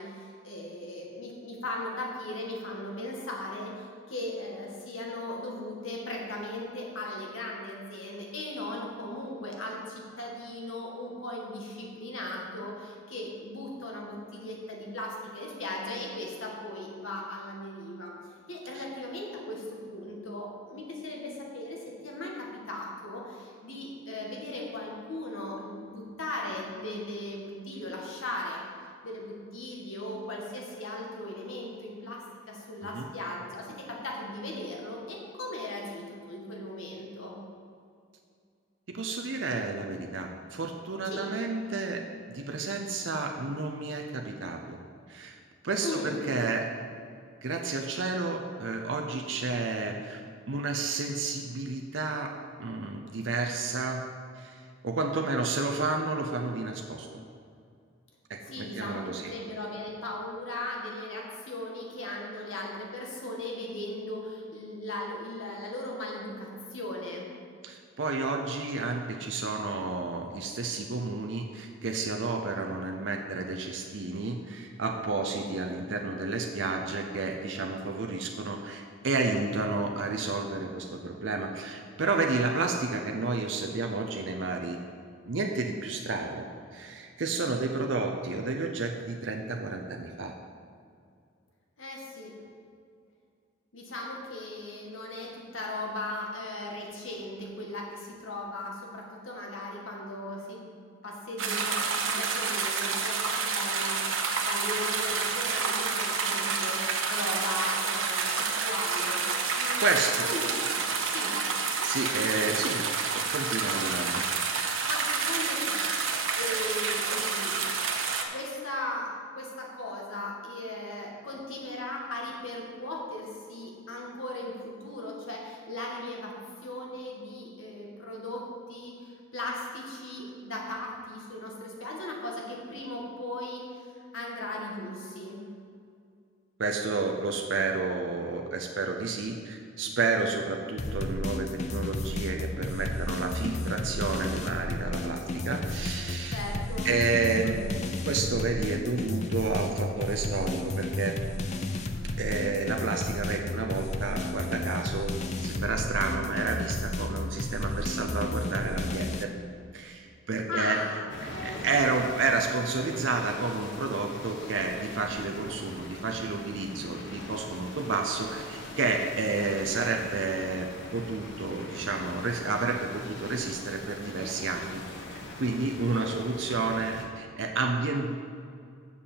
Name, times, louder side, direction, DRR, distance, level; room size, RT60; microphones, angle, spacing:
voice 1, 0.0-28.6 29.0-37.4 41.0-41.3 45.8-46.2 58.5-67.2 75.2-75.3 86.1-86.2 91.8-92.3 93.7-100.7 101.0-109.8 110.2-111.3 114.9-115.9 116.3-117.6 118.3-126.4 126.6-133.9 134.1-135.4 146.3-146.9 160.5-161.7 175.9-176.2, left 1 dB, 90° left, -1 dB, 2.0 m, -38 dB
voice 2, 38.9-42.0 42.3-44.8 45.1-45.4 45.6-46.7 47.4-50.2 50.5-54.1 54.4-54.6 54.8-57.1 58.3-59.3 67.6-84.8 85.3-86.5 86.7-90.3 109.8-110.2 111.8-114.2 136.6-146.4 146.8-151.2 152.2-155.1 155.4-159.3 159.7-160.8 161.4-174.8 175.1-178.1, right 3 dB, 70° right, 3 dB, 0.6 m, -31 dB
sound 1, 101.4-118.2, right 5 dB, 90° right, 1.1 m, -29 dB
sound 2, 140.8-159.2, left 2 dB, 35° left, 0.5 m, -33 dB
sound 3, 161.1-177.1, left 1 dB, 60° left, 1.3 m, -42 dB
7.1 x 6.8 x 7.4 m, 2.2 s
head